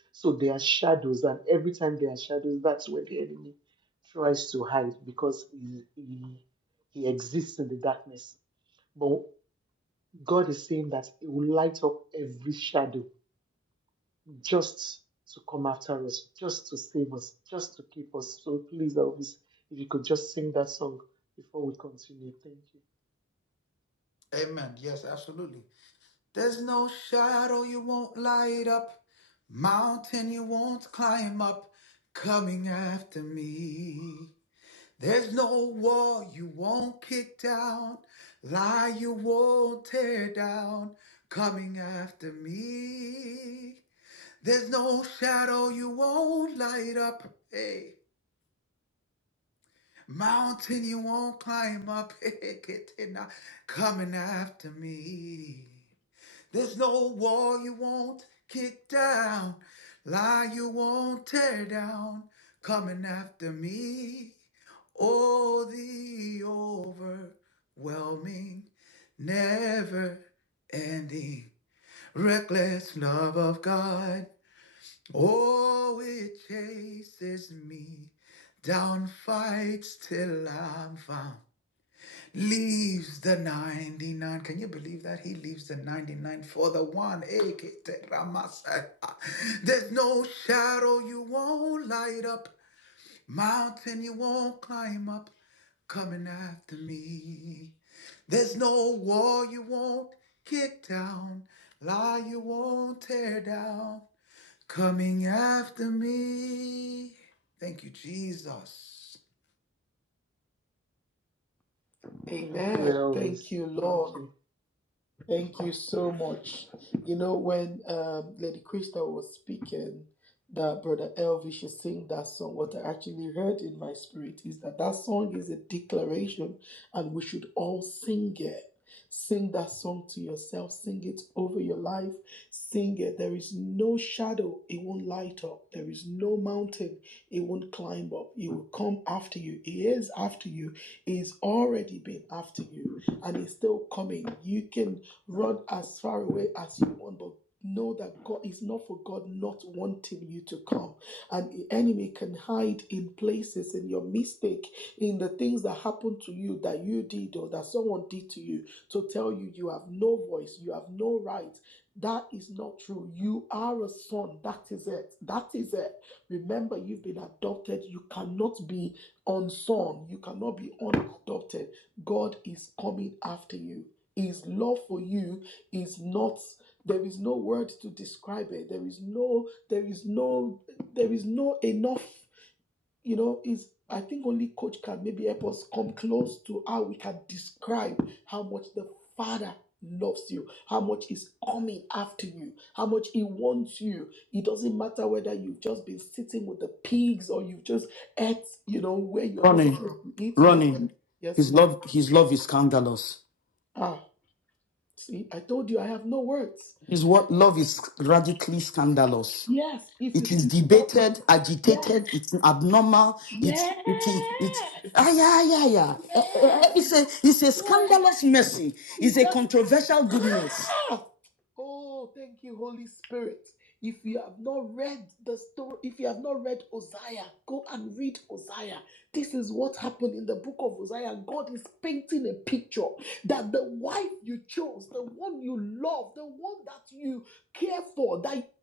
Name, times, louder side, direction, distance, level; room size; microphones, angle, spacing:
voice 1, 0.2-3.5 4.1-6.4 7.0-8.3 9.0-9.2 10.3-13.0 14.3-15.0 15.5-17.7 18.0-19.3 19.7-21.0 21.5-22.5 112.4-113.4, right 2 dB, 25° right, 0.5 m, -30 dB
voice 2, 24.3-25.6 26.3-28.9 29.5-31.6 32.1-34.3 34.7-40.9 41.3-43.8 44.1-47.9 50.1-55.6 56.2-58.2 58.5-62.3 62.6-64.3 64.7-67.3 67.8-68.6 69.2-70.2 70.7-71.5 71.9-74.3 74.8-78.1 78.3-81.4 82.0-92.4 93.0-95.2 95.9-97.7 97.9-100.1 100.5-101.4 101.8-104.0 104.4-107.1 107.6-109.2, left 2 dB, 60° left, 1.0 m, -30 dB
voice 3, 112.0-114.2 115.3-120.0 120.5-128.6 128.9-147.3 147.6-173.9 174.2-176.5 176.8-182.5 183.0-183.6 183.9-188.8 189.2-189.5 189.8-198.4 198.7-200.6 201.2-201.6 203.7-204.0 205.0-207.0 209.5-210.3 210.7-211.0 211.6-211.9 213.3-214.8 216.1-216.7 217.6-218.0 218.9-219.4 220.1-221.0 221.6-223.4 223.8-238.4, left 1 dB, 10° left, 1.0 m, -32 dB
voice 4, 199.4-199.8 200.4-200.9 201.4-203.2 206.9-209.5 210.2-213.5 213.9-214.5 214.9-220.7, left 5 dB, 40° left, 0.4 m, -21 dB
5.9 x 5.8 x 5.4 m
head